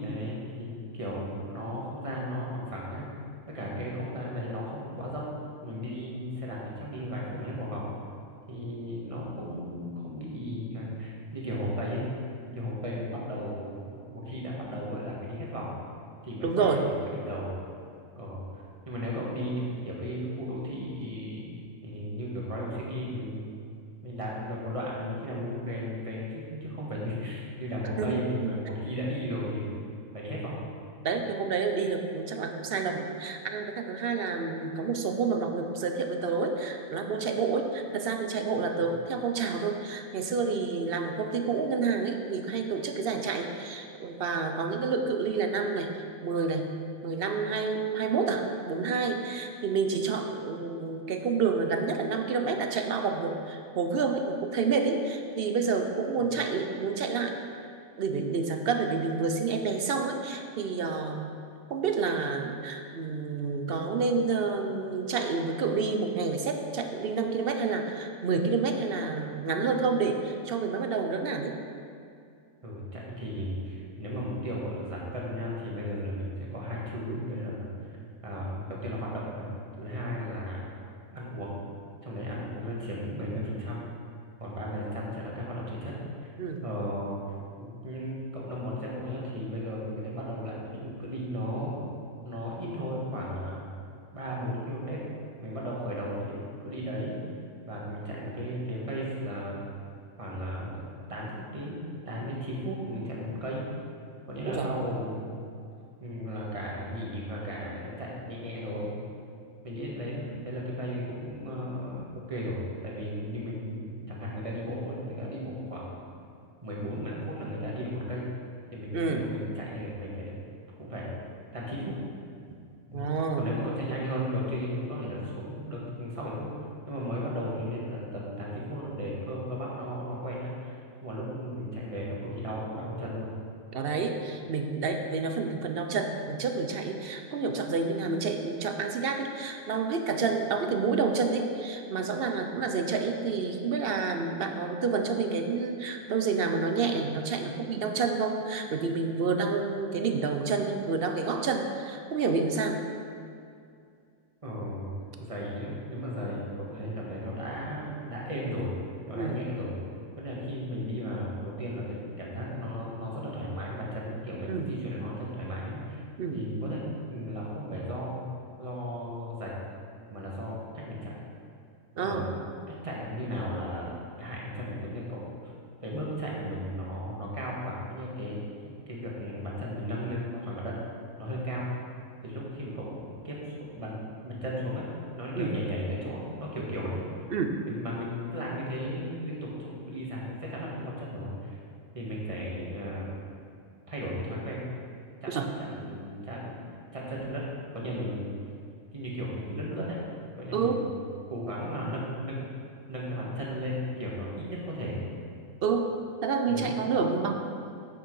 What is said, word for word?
này thì, kiểu, nó không gian nó bằng phẳng ấy, với cả cái không gian đấy nó không quá rộng, mình đi xe đạp thì chắc đi vài phút hết một vòng, thì nó cũng không bị là như kiểu Hồ Tây ấy. Như Hồ Tây bắt đầu một khi đã bắt đầu gọi là phải đi hết vòng thì mới Đúng rồi. phải mới bắt đầu. Ờ, nhưng mà nếu cậu đi kiểu cái khu đô thị thì, thì như kiểu Royal City thì mình làm được một đoạn khi nào mình về mình về chứ, chứ không phải như, như là Hồ Tây mình một khi đã đi rồi thì phải đi hết vòng. Đấy, cái hôm đấy đi được chắc là không sai đâu. À, với cả thứ hai là có một số môn mà mọi người cũng giới thiệu với tớ ấy, đó là môn chạy bộ ấy. Thật ra thì chạy bộ là tớ theo phong trào thôi. Ngày xưa thì làm một công ty cũ ngân hàng ấy thì hay tổ chức cái giải chạy và có những cái lượng cự ly là năm này, mười này, mười lăm, hai, hai mươi mốt à, bốn mươi hai, thì mình chỉ chọn cái cung đường ngắn nhất là năm ki lô mét là chạy bao vòng hồ, hồ Gươm ấy, cũng thấy mệt ấy, thì bây giờ cũng muốn chạy muốn chạy lại để để giảm cân, để mình vừa sinh em bé xong ấy, thì uh, không biết là um, có nên uh, chạy với cự ly một ngày phải xét chạy cự ly năm ki lô mét hay là mười ki lô mét hay là ngắn hơn không, để cho mình mới bắt đầu đỡ nản ấy. Ừ, chạy thì nếu mà mục tiêu của giảm cân nha, thì bây giờ là mình sẽ có hai thứ. Đây là à, đầu tiên là hoạt động, thứ hai là ăn uống. Trong đấy ăn uống là chiếm bảy mươi phần trăm, còn ba mươi phần trăm sẽ là các hoạt động thể chất. Ừ. Ờ, nhưng cộng đồng một dẹo nhé, thì bây giờ mình sẽ bắt đầu lại cự ly nó nó ít thôi, khoảng ba bốn ki lô mét. Mình bắt đầu khởi đầu thì cự ly đấy và mình chạy cái cái pace là khoảng là tám đến tám đến chín phút mình chạy một cây. Có nghĩa là sau mình là cả nghỉ và cả chạy nhẹ nhẹ rồi, mình nghĩ đấy đây là cái pace cũng uh, ok rồi. Tại vì như mình chẳng hạn người ta đi bộ, người ta đi bộ khoảng mười bốn mười phút là người ta đi một cây, thì mình, ừ. mình chạy thì mình phải cũng phải tám chín phút. Oh. Còn nếu mà có chạy nhanh hơn rồi thì có thể là xuống được sáu phút, nhưng mà mới bắt đầu thì nên là tầm tám chín phút để cơ cơ bắp nó nó quen. Mà lúc mình chạy về nó có khi đau đau chân. Đó đấy, mình đấy, đấy là phần phần đau chân. Trước mình chạy không hiểu chọn giày như nào, mình chạy chọn Adidas ấy, đau hết cả chân, đau hết cái mũi đầu chân ấy, mà rõ ràng là cũng là giày chạy. Thì không biết là bạn có tư vấn cho mình cái đôi giày nào mà nó nhẹ, nó chạy nó không bị đau chân không? Bởi vì mình vừa đau cái đỉnh đầu chân vừa đau cái gót chân, không hiểu vì sao. Ờ, giày nhưng mà giày có thể cảm thấy nó đã đã êm rồi, nó đã êm rồi. Vấn đề khi mình đi vào đầu tiên là cái cảm giác nó nó rất là thoải mái và chân kiểu mình ừ. di chuyển nó rất thoải mái. Ừ. Thì có thể là không phải do do giày mà là do cách mình chạy. À. Cách chạy như nào là hại cho mình, tự nhiên có cái bước chạy của mình nó nó cao quá, như cái cái việc bàn chân mình nâng lên khỏi mặt đất nó hơi cao, thì lúc khi cậu tiếp bàn bàn chân xuống ấy, nó kiểu nhảy nhảy cái chỗ nó kiểu kiểu ừ. mà mình cứ làm như thế liên tục đi ra sẽ chắc là đau chân rồi. Thì mình phải uh, thay đổi thói quen chạm chạm chạm chạm chân xuống đất, có như mình như kiểu mình lướt lướt đấy, có như ừ. cố gắng mà nâng nâng nâng cái bàn chân lên kiểu nó ít nhất có thể. Ừ, thật ra mình chạy có nửa mình mong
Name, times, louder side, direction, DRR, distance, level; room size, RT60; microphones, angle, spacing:
voice 1, 0.0-3.1 3.5-5.3 5.6-7.9 8.5-12.1 12.5-15.8 16.2-17.6 18.1-18.4 18.8-21.5 21.8-23.6 24.0-29.8 30.1-30.5 38.8-38.9 56.1-56.3 72.6-77.9 78.2-79.5 79.8-80.7 81.1-81.6 82.0-83.8 84.4-85.9 86.2-86.3 86.6-87.2 87.6-91.9 92.2-93.7 94.1-95.0 95.4-97.2 97.6-99.7 100.2-100.8 101.1-101.8 102.0-103.6 104.2-105.4 106.0-109.0 109.6-116.1 116.6-118.3 118.7-120.3 120.8-121.1 121.5-122.0 122.9-126.5 126.9-133.4 154.4-154.9 155.2-158.7 159.1-159.8 160.2-166.0 166.3-168.3 168.6-169.5 170.1-171.1 172.0-172.3 172.7-175.3 175.8-178.4 178.6-180.8 181.2-181.7 182.2-184.9 185.2-187.0 187.6-191.6 191.9-193.1 193.9-194.6 195.2-196.6 196.9-197.4 197.7-198.3 198.9-200.0 200.4-201.0 201.3-202.5 202.9-205.0 206.5-206.8, equal, 25° right, -4 dB, 1.5 m, -35 dB
voice 2, 16.4-16.8 28.0-28.5 31.0-46.6 47.0-57.3 58.0-61.3 61.7-71.6 86.4-86.6 104.5-104.7 118.9-119.3 122.9-123.4 133.7-152.8 159.2-159.4 164.5-164.7 166.2-166.4 172.0-172.3 185.4-185.5 187.3-187.6 195.3-195.5 200.5-200.8 205.6-205.9 206.2-207.3, right 4 dB, 55° right, 5 dB, 0.7 m, -29 dB
8.4 x 6.3 x 4.7 m, 2.4 s
omnidirectional pair, 1.5 m